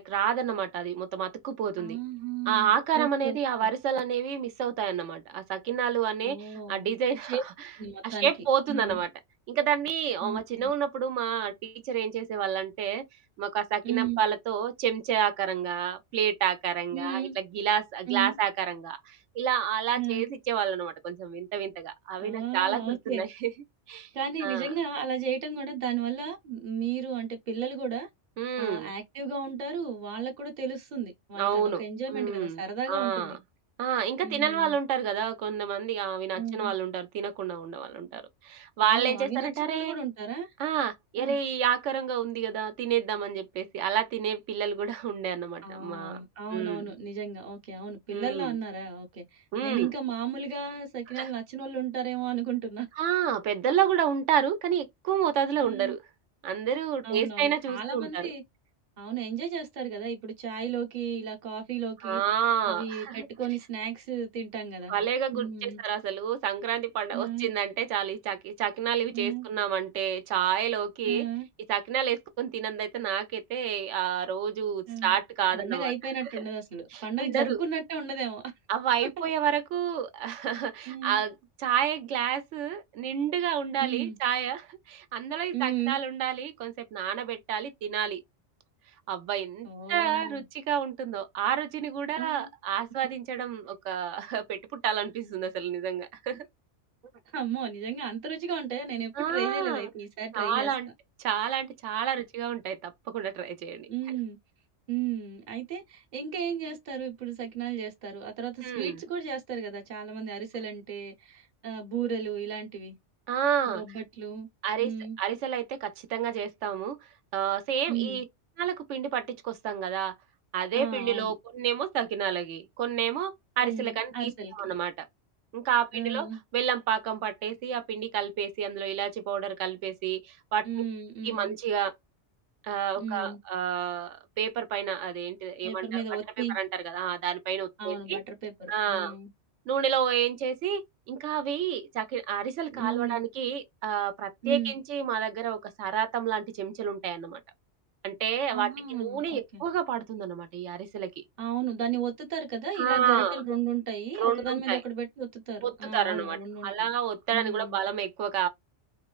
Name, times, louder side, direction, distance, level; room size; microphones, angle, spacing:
voice 1, 0.0-2.0 2.5-7.4 8.0-9.1 9.5-13.1 13.4-23.5 23.9-24.1 24.4-24.7 28.4-28.9 31.4-31.8 32.1-32.6 32.9-33.4 33.8-40.0 40.6-46.2 46.5-46.9 48.1-48.6 49.5-49.9 51.2-51.3 53.0-56.0 56.4-58.3 62.0-63.3 64.9-71.3 71.7-75.9 76.9-77.6 78.7-81.3 81.6-88.2 89.1-96.4 99.2-99.9 100.3-100.9 101.2-103.9 108.6-109.0 113.3-113.8 114.6-114.9 115.2-117.0 117.3-118.2 118.6-120.1 120.5-125.1 125.5-126.3 126.5-130.7 131.2-131.9 132.6-136.2 136.5-138.2 138.7-139.2 139.7-147.4 148.0-151.1 152.8-153.4 154.2-154.8 155.6-158.5, right 9 dB, 85° right, 0.9 m, -29 dB
voice 2, 1.8-3.7 6.2-7.0 7.3-7.4 7.8-8.3 8.7-9.0 10.2-10.7 13.8-14.2 16.9-17.3 18.1-18.4 20.0-20.2 22.2-23.2 24.1-28.1 28.6-33.4 34.2-34.8 36.3-36.7 38.8-40.5 41.2-41.4 45.6-52.9 55.6-55.9 57.0-58.4 59.0-62.2 62.7-64.9 65.3-65.8 67.1-67.5 69.1-69.5 71.0-71.5 74.9-75.1 75.5-78.5 80.9-81.2 83.8-84.2 85.5-86.0 89.6-90.4 92.2-92.5 97.3-100.7 103.9-104.4 104.9-113.0 113.7-114.5 114.8-115.2 117.9-118.2 120.7-121.3 123.6-124.5 125.9-126.4 130.6-131.5 133.0-133.4 135.6-136.6 137.8-139.3 142.7-143.2 144.4-144.7 148.5-149.6 151.4-156.9 157.3-157.8, right 8 dB, 45° right, 0.8 m, -34 dB
3.0 x 2.9 x 2.3 m
omnidirectional pair, 1.2 m